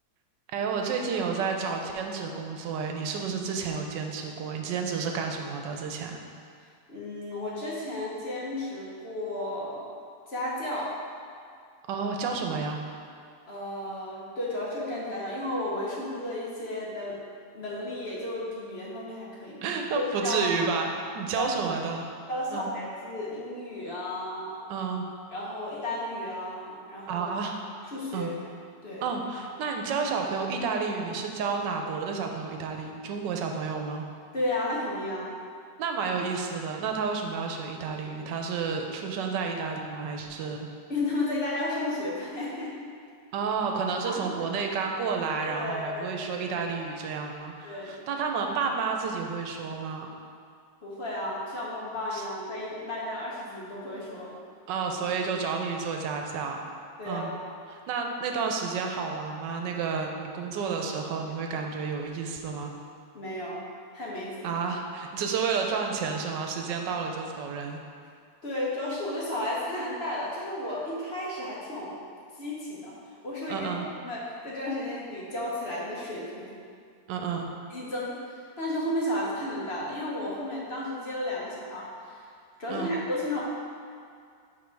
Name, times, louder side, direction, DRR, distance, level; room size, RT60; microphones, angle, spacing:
voice 1, 0.5-6.2 11.9-12.8 19.6-22.1 22.5-22.7 24.7-25.1 27.1-27.6 28.1-28.3 29.0-34.1 35.8-40.7 43.3-50.1 52.1-52.3 54.7-56.7 57.1-57.3 57.7-62.7 64.4-67.8 73.5-73.9 77.1-77.5 82.7-82.9, right 5 dB, 90° right, 3 dB, 1.3 m, -31 dB
voice 2, 6.9-9.9 10.3-10.9 13.5-17.2 17.5-19.6 19.9-20.4 21.4-21.5 22.3-24.6 25.3-27.3 27.9-28.3 28.8-29.0 34.3-35.3 40.9-42.8 44.0-44.2 45.4-46.5 47.6-48.0 50.8-54.3 57.0-57.3 63.1-63.6 63.9-64.5 68.4-71.9 72.4-72.9 73.2-73.7 74.0-76.5 77.7-82.1 82.6-83.4, left 1 dB, 40° left, -6 dB, 1.2 m, -33 dB
7.5 x 3.6 x 4.5 m, 2.2 s
omnidirectional pair, 1.9 m